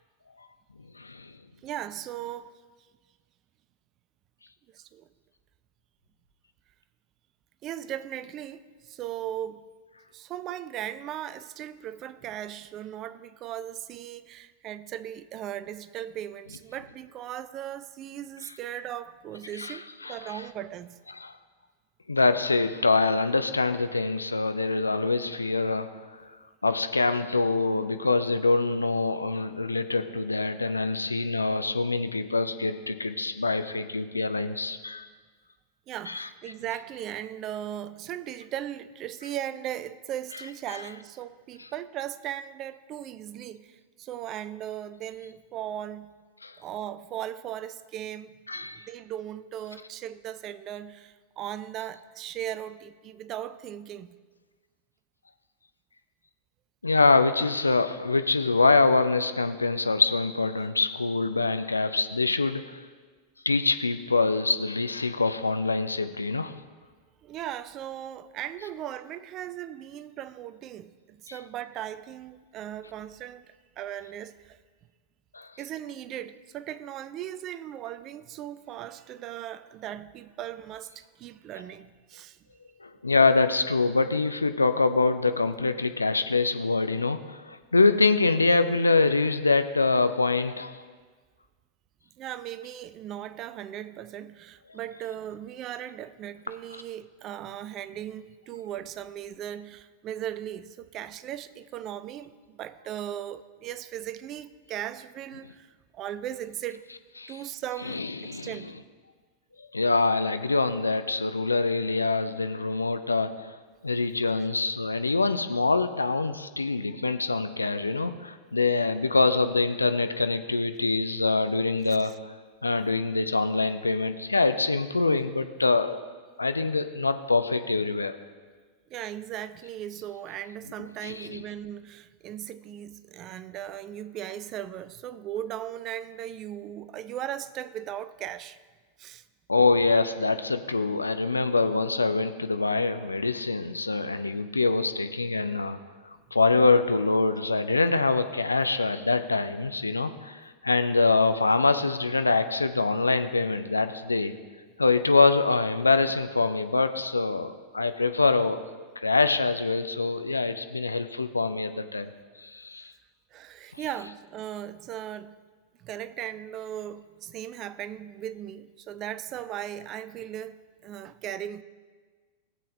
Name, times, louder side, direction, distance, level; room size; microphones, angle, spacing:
voice 1, 1.0-1.3 19.6-20.4 21.1-21.3 22.1-26.2 26.6-35.1 36.1-36.3 40.7-40.8 46.4-46.6 48.5-48.9 56.8-62.8 63.5-66.6 71.3-71.4 75.3-75.5 82.8-90.8 107.2-107.4 107.9-108.5 109.7-113.5 113.8-122.1 122.6-126.0 126.4-128.2 131.0-131.4 139.5-145.8 146.1-154.3 154.8-158.6 159.0-162.1 162.4-162.9, left 3 dB, 80° left, 0.4 m, -25 dB
voice 2, 1.6-2.6 4.7-5.1 7.6-9.7 10.1-21.0 35.9-46.2 46.6-54.1 67.2-74.6 75.6-82.4 92.2-106.9 107.3-108.8 121.9-122.2 128.9-138.6 139.0-139.2 163.3-165.4 165.8-171.6, right 11 dB, 35° right, 0.4 m, -38 dB
17.0 x 7.6 x 2.7 m
figure-of-eight pair, 90°, 0 cm